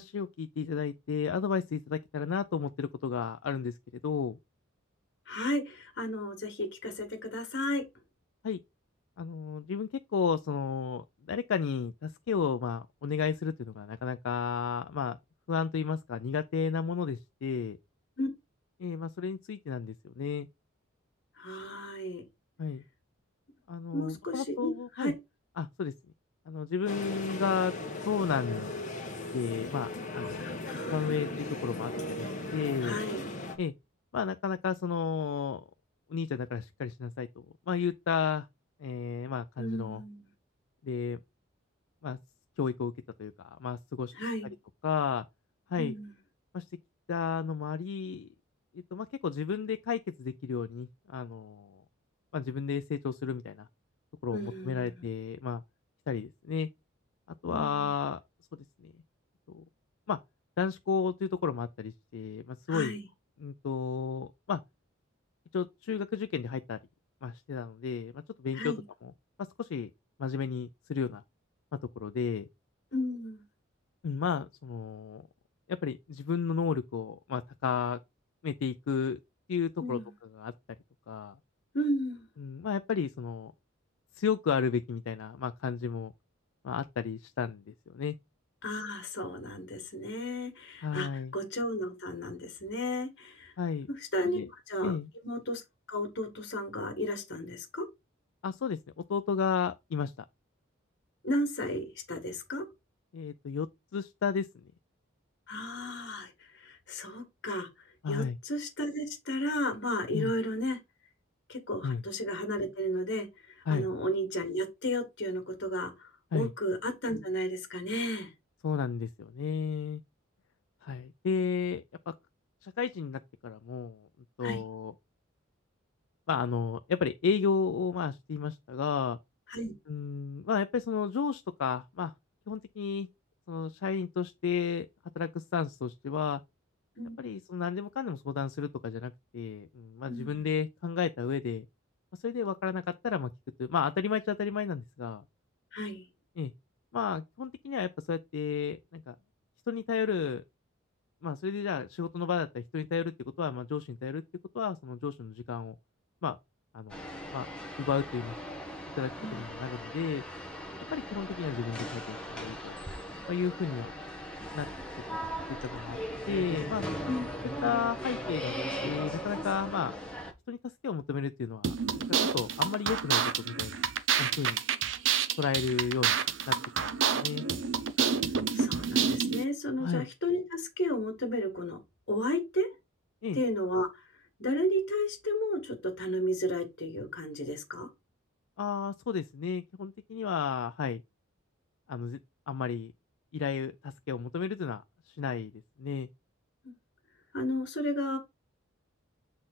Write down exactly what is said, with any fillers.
話を聞いていただいて、アドバイスいただけたらなと思ってることがあるんですけれど、はい、あの、ぜひ聞かせてください。はい。あの、自分結構その、誰かに助けを、まあ、お願いするっていうのがなかなか、まあ、不安と言いますか、苦手なものでして、うん、ええ、まあ、それについてなんですよね。はい。はい。あの、もうもとも少しうん、とはい。はい。あ、そうですね。あの、自分が長男で、まあ、あの、一番上っていうところもあったりして、はい。ええ、まあ、なかなかその、お兄ちゃんだからしっかりしなさいと、まあ、言った、ええ、まあ、うー感じの、ん。で、まあ、教育を受けたというか、まあ、過ごしはい。たりとか、はい、うん。まあ、してきたのもあり、えっと、まあ、結構自分で解決できるように、あの、まあ、自分で成長するみたいなところうを求められん。て、まあ、きたりですね。あとうん。は、そうですね、えっと、まあ、男子校というところもあったりして、まあ、すごい、はい。うんと、まあ、一応中学受験で入ったり、まあ、してたので、まあ、ちょっと勉はい。強とかも、まあ、少し真面目にするような、まあ、ところで、うん。うん、まあ、その、やっぱり自分の能力を、まあ、高めていくっていうところとうん。かがあったりとか、うん。うん、まあ、やっぱりその、強くあるべきみたいな、まあ、感じも、まあ、あったりしたんですよね。ああ、そうなんですね。あ、はい。ご長男さんなんですね。はい。下にはでじゃあ、ええ。妹さんか弟さんがいらしたんですか？あ、そうですね、弟がいました。何歳下ですか？えっと、よっつ下ですね。ああ、そっか。4はい。つ下でしたら、まあ、いろうん。いろね、結構ははい。年が離れてるので、はい。あの、お兄ちゃんやってよっていうようなことが多はい。くあったんじゃないですかね。そうなんですよね。はい。で、やっぱ社会人になってからも、うんはい。と、まあ、あの、やっぱり営業を、まあ、していましたが、はい。うーん、まあ、やっぱりその上司とか、まあ、基本的にその社員として働くスタンスとしては、うん、やっぱりその何でもかんでも相談するとかじゃなくて、うん、まあ、自分うん。で考えた上で、ま、それで分からなかったら、ま、聞くという、まあ、当たり前っちゃ当たり前なんですが、はい。ええ、まあ、基本的にはやっぱそうやって、なんか、人に頼る、まあ、それでじゃあ仕事の場だったら人に頼るってことは、まあ、上司に頼るってことは、その上司の時間を、まあ、あの、まあ、奪うと言いますか、いただくことにもなるので、やっぱり基本的には自分で解決した方がいいと、まあ、いう風にはなってくるっていったのもあって、まあ、うん。そういった背景があって、なかなか、まあ、人に助けを求めるっていうのは、なんかちょっとあんまり良くないことみたいな、まあ、風に捉えるようになってきたんですね。そうなんですね。その、じゃあ、はい。人に助けを求めるこのお相手ってええ。いうのは、誰に対してもちょっと頼みづらいっていう感じですか？ああ、そうですね。基本的には、はい。あの、ぜあんまり依頼助けを求めるというのはしないですね。うん。あの、それが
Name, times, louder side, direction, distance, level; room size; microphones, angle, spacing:
voice 1, 0.0-3.7 4.0-4.4 8.4-8.6 9.2-15.2 15.5-17.8 18.8-20.5 22.6-22.8 23.7-25.1 25.6-25.9 26.5-27.7 28.0-28.7 29.3-30.6 30.9-33.0 33.6-33.7 34.1-35.6 36.1-37.3 37.7-38.5 38.8-40.0 40.8-41.2 42.0-42.2 42.6-42.9 43.2-44.1 44.8-45.2 45.7-45.9 46.5-46.6 47.1-48.3 48.9-51.8 52.3-53.7 54.2-55.6 56.1-56.7 57.4-58.2 58.8-58.9 59.5-59.6 60.1-60.2 60.6-63.0 63.4-64.6 65.5-66.8 67.2-68.7 69.0-69.1 69.6-69.9 70.2-71.2 72.0-72.5 74.0-75.2 75.7-78.0 78.4-79.2 79.5-80.0 80.3-80.5 81.1-81.4 82.4-83.5 84.2-86.1 86.6-88.2 90.8-91.3 93.6-93.9 94.2-94.5 94.8-95.1 98.4-98.8 99.1-100.1 103.1-103.7 103.9-104.5 108.0-108.4 110.1-110.3 111.8-112.0 113.7-113.9 116.3-116.5 118.6-120.0 120.8-122.1 122.6-124.1 124.4-124.9 126.3-129.2 129.9-132.1 132.5-133.1 133.5-134.9 135.2-136.4 137.2-141.7 142.1-143.3 143.6-145.2 146.4-146.5 146.9-149.2 149.7-150.4 151.2-153.1 153.4-154.2 154.5-155.7 156.2-156.4 156.7-157.5 157.8-158.6 159.0-160.2 160.9-162.8 163.3-163.9 164.5-164.7 165.2-165.3 165.6-166.0 166.3-166.8 167.6-168.5 168.8-169.9 170.5-170.6 170.8-172.1 172.3-173.8 174.2-174.6 175.4-176.2 176.5-176.6 176.8-177.4 179.8-180.1 183.2-183.4 188.6-191.0 191.9-192.2 192.5-192.9 193.3-195.5 195.8-196.1, left 6 dB, 80° left, 0.4 m, -32 dB
voice 2, 5.3-7.8 18.2-18.3 21.4-22.2 23.9-24.7 25.0-25.1 30.1-31.2 32.8-33.3 39.6-40.3 44.2-44.5 45.8-46.2 54.3-54.9 57.5-58.0 62.7-63.1 68.6-68.8 72.9-73.4 79.8-80.1 81.7-82.3 88.6-91.1 91.3-93.5 94.1-94.4 94.7-94.9 95.2-95.6 95.9-97.8 101.2-102.7 105.5-106.3 106.6-107.7 108.1-110.8 111.5-113.3 113.7-115.9 116.3-118.3 124.4-124.6 129.5-129.7 137.0-137.3 140.1-140.5 145.7-146.0 159.2-159.5 167.1-167.2 178.0-178.1 178.5-181.8 182.1-182.7 183.4-183.9 184.4-187.9 197.3-198.2, left 1 dB, 55° left, 1.9 m, -33 dB
sound 1, 26.9-33.6, left 2 dB, 40° left, 1.3 m, -37 dB
sound 2, 156.9-170.3, equal, 5° left, 1.2 m, -39 dB
sound 3, 171.6-179.4, right 7 dB, 65° right, 0.7 m, -28 dB
7.5 x 4.1 x 3.8 m
head